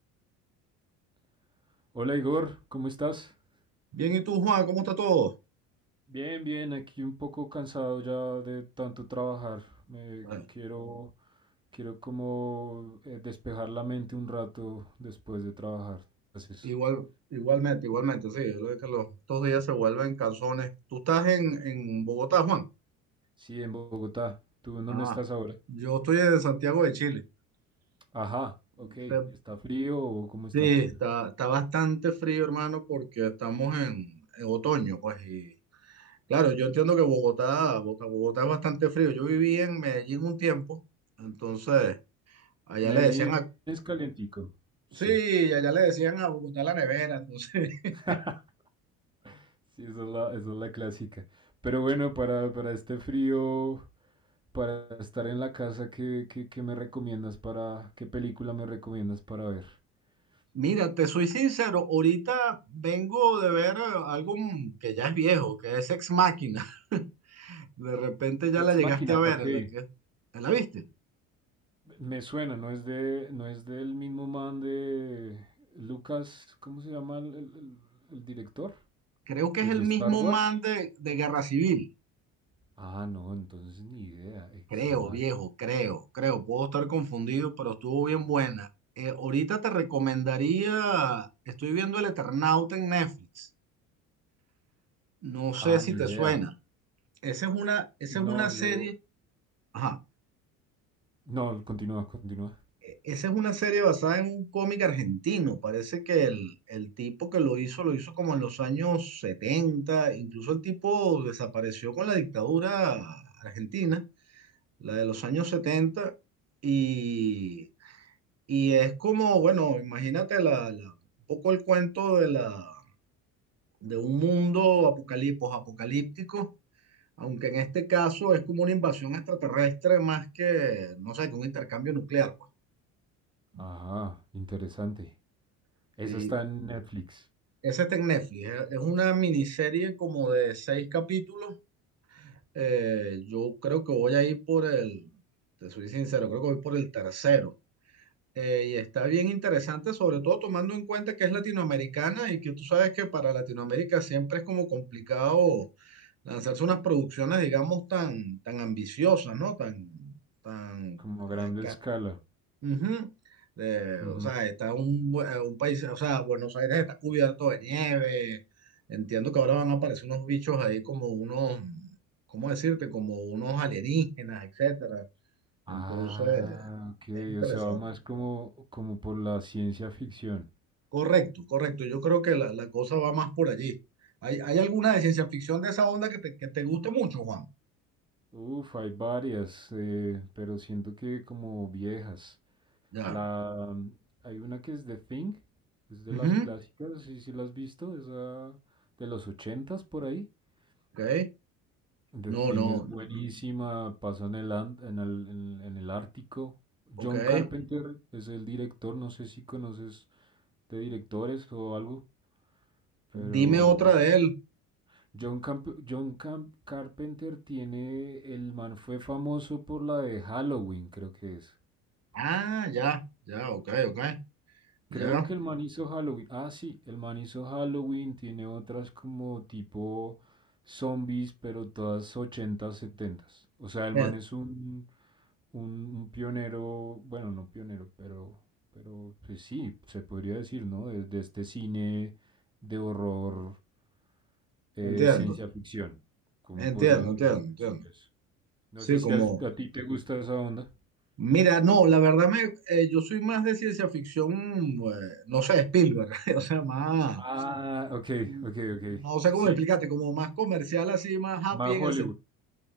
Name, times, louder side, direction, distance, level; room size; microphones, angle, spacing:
voice 1, 1.9-3.3 6.1-11.1 11.7-16.0 16.3-16.7 23.4-24.3 24.6-25.5 28.1-29.1 29.5-30.7 42.8-43.4 43.7-44.5 44.9-45.1 47.9-48.4 49.2-49.5 49.8-53.9 54.5-59.8 68.8-69.7 71.9-78.8 79.6-80.5 82.8-85.2 95.6-96.4 98.0-98.9 101.3-102.6 133.6-135.1 136.0-137.2 161.0-162.2 164.0-164.3 175.7-180.4 188.3-192.3 193.1-193.9 194.2-195.3 195.9-198.6 199.0-200.2 202.1-206.5 206.9-210.0 210.7-212.0 213.1-213.9 214.9-221.5 224.9-230.1 230.7-234.8 235.5-238.3 238.7-242.1 242.6-243.6 244.8-246.0 246.5-247.3 247.9-248.0 248.7-250.7 257.2-259.0 259.4-259.6 261.5-262.1, right 2 dB, 10° right, 1.6 m, -35 dB
voice 2, 3.9-5.3 10.2-10.4 16.6-22.6 24.9-25.2 25.7-27.2 29.1-29.3 30.5-35.5 36.0-40.8 41.2-42.0 42.7-43.4 44.9-48.0 60.5-69.8 70.3-70.8 79.3-81.9 84.7-88.7 89.0-93.5 95.2-96.5 97.2-99.0 99.7-100.0 102.8-114.0 114.8-116.1 116.6-118.0 118.5-120.9 121.3-122.8 123.8-126.5 127.2-132.3 133.5-133.7 136.0-136.3 137.6-141.5 142.2-145.1 145.6-147.5 148.4-160.2 160.4-161.0 161.3-161.8 162.6-163.1 163.6-168.4 168.9-171.9 172.3-175.0 175.7-176.7 177.3-177.8 180.9-183.8 184.2-187.5 192.9-193.2 196.1-196.5 201.0-201.3 202.3-202.9 207.0-207.5 213.1-214.4 222.1-224.2 224.9-225.3 233.9-234.1 244.8-245.4 246.5-247.8 248.8-249.4 251.2-257.2 258.3-258.4 259.0-262.1, right 7 dB, 40° right, 1.3 m, -27 dB
5.7 x 5.2 x 4.9 m
hypercardioid pair, 65°, 40 cm